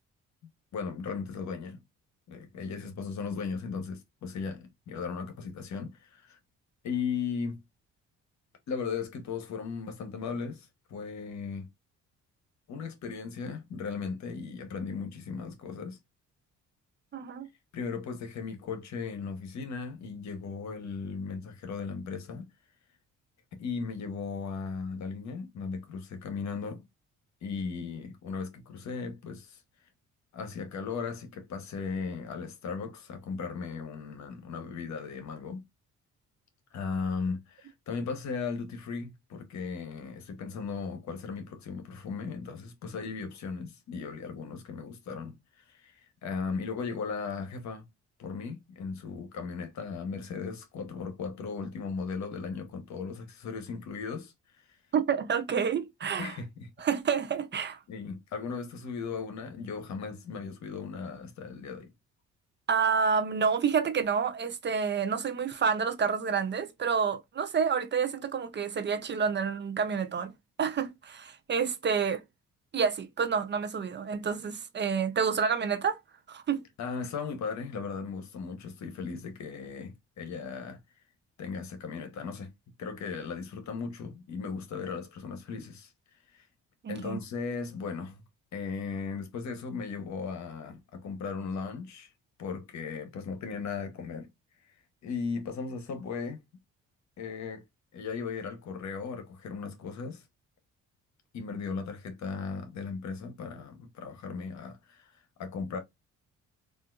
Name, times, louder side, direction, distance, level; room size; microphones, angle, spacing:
voice 1, 0.4-1.8 2.3-6.4 6.8-7.6 8.7-11.7 12.7-16.0 17.7-22.5 23.5-26.9 27.4-29.6 30.3-35.6 36.7-45.4 45.7-45.9 46.2-47.9 48.2-54.3 56.2-56.7 57.9-61.9 76.8-80.8 81.4-82.5 82.8-85.9 86.3-86.4 86.9-88.2 88.5-92.1 92.4-94.3 95.0-96.4 97.2-97.6 97.9-100.2 101.3-105.1 105.4-105.8, left 5 dB, 65° left, 1.0 m, -37 dB
voice 2, 17.1-17.5 54.9-56.4 56.8-57.8 62.7-70.3 70.6-72.2 72.7-76.0 76.3-76.6 86.8-87.2, right 6 dB, 35° right, 0.5 m, -29 dB
3.6 x 2.5 x 2.3 m
cardioid pair, 90°, 30 cm